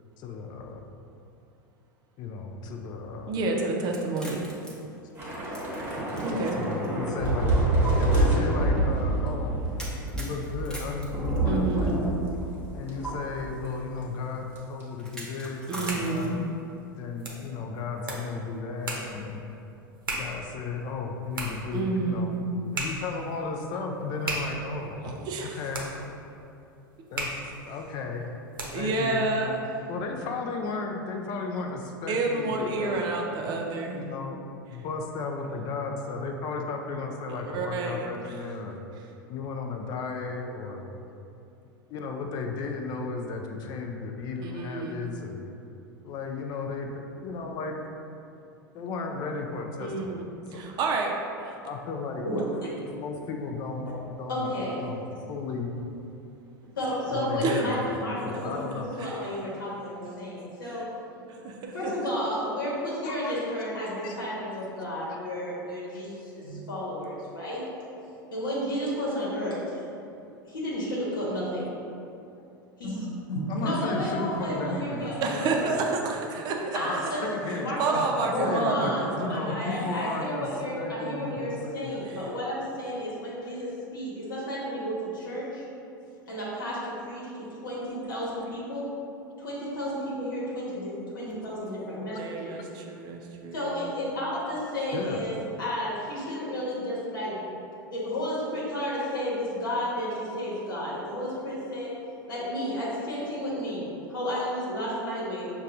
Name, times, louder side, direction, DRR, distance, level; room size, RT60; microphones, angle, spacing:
voice 1, 0.2-0.8 2.2-3.4 5.7-5.9 6.3-7.6 8.0-9.6 10.1-12.0 12.7-16.4 17.0-19.5 20.2-22.3 22.7-25.9 27.1-27.3 27.6-28.3 28.7-29.2 29.9-33.1 33.9-34.4 34.7-38.8 39.3-40.8 41.9-45.4 46.0-47.8 48.7-50.7 51.6-52.5 52.8-54.5 54.8-55.7 57.1-57.9 58.2-59.0 63.0-63.4 64.0-64.2 65.1-65.2 73.5-75.8 76.9-77.7 78.2-80.5 80.7-82.1 88.2-88.3 94.9-95.2, left 4 dB, 40° left, 3 dB, 0.4 m, -34 dB
voice 2, 3.3-4.4 6.1-6.6 11.5-12.0 15.7-16.4 21.7-22.3 25.0-25.6 28.7-29.6 32.1-34.0 37.4-38.1 44.4-45.0 49.8-50.3 50.5-51.1 51.4-51.5 57.4-57.6 59.0-59.1 61.4-61.9 75.2-77.1 77.8-79.5 92.0-93.6, right 3 dB, 40° right, 1 dB, 0.5 m, -29 dB
sound 1, 3.8-6.5 6.8-6.9 7.8-7.9 9.8-11.9 13.0-13.1 15.0-16.5, right 2 dB, 5° left, 0.9 m, -41 dB
Thunder / Rain, 5.2-13.7 14.0-14.2 14.6-14.8, right 1 dB, 20° right, 1.4 m, -27 dB
sound 2, 15.7-29.0, right 2 dB, 75° right, 0.7 m, -38 dB
voice 3, 54.3-54.9 56.8-60.9 61.1-61.2 61.7-67.6 68.3-69.8 70.4-71.6 72.8-75.5 76.7-77.2 77.5-78.0 78.3-85.6 86.3-87.3 87.6-88.9 89.4-92.5 93.5-97.4 97.9-101.9 102.3-105.5, equal, 75° left, -7 dB, 1.0 m, -32 dB
6.4 x 2.3 x 2.5 m, 2.7 s
figure-of-eight pair, 85°, 11 cm